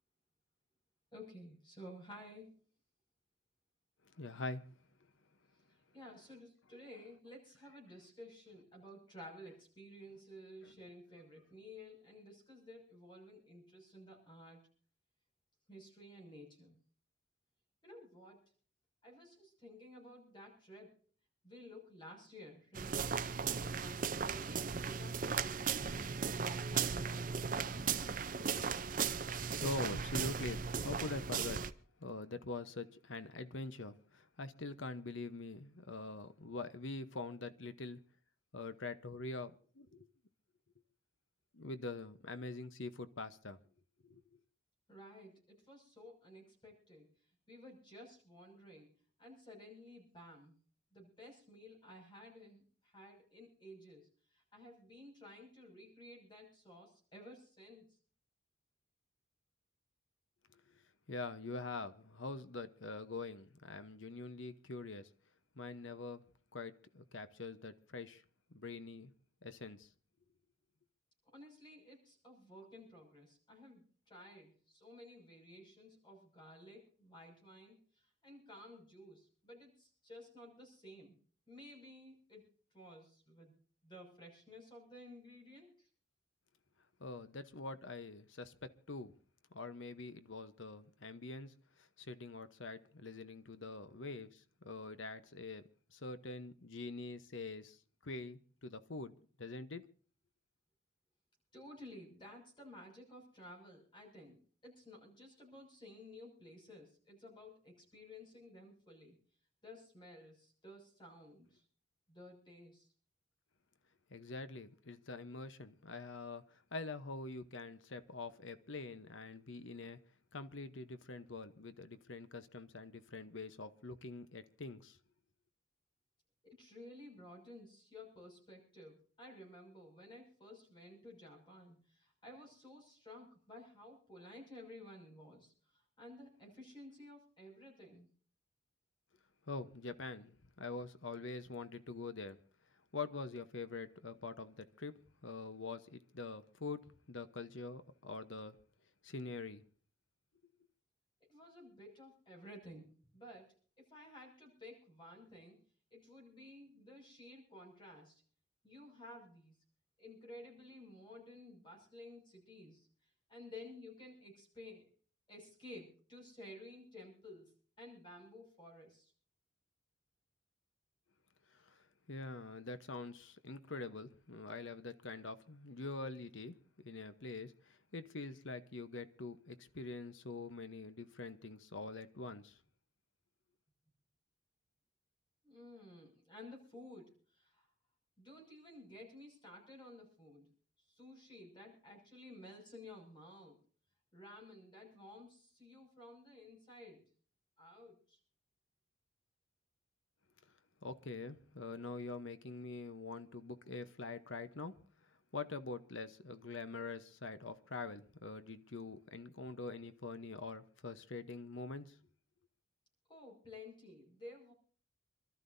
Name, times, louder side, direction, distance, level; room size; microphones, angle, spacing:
voice 1, 1.1-2.5 5.7-14.7 15.7-16.8 17.8-18.4 19.0-21.0 21.4-23.2 23.6-28.7 44.9-47.1 47.5-48.9 49.2-50.6 50.9-58.0 71.3-81.2 81.5-83.6 83.8-85.9 101.5-104.4 104.6-109.2 109.6-111.6 112.1-112.9 126.4-138.1 151.3-155.6 155.9-158.2 158.6-159.6 160.0-162.9 163.3-164.9 165.3-167.5 167.8-169.1 185.4-187.7 188.2-190.5 190.9-193.6 194.1-197.0 197.6-198.2 213.1-214.5, left 1 dB, 25° left, 6.2 m, -54 dB
voice 2, 4.2-4.7 10.6-10.7 28.3-28.6 29.3-31.6 32.0-38.0 38.5-40.1 41.5-43.6 44.0-44.2 60.5-60.6 61.1-65.1 65.6-66.2 66.5-68.2 68.5-69.1 69.4-69.9 87.0-89.1 89.5-95.6 95.9-97.8 98.0-99.8 114.1-120.0 120.3-125.0 139.5-142.4 142.9-144.9 145.2-146.8 147.1-148.6 149.0-149.6 171.5-171.8 172.1-182.6 200.8-204.7 205.3-212.0, left 3 dB, 75° left, 1.0 m, -45 dB
sound 1, 22.7-31.7, right 6 dB, 45° right, 0.6 m, -37 dB
27.0 x 13.0 x 2.7 m
head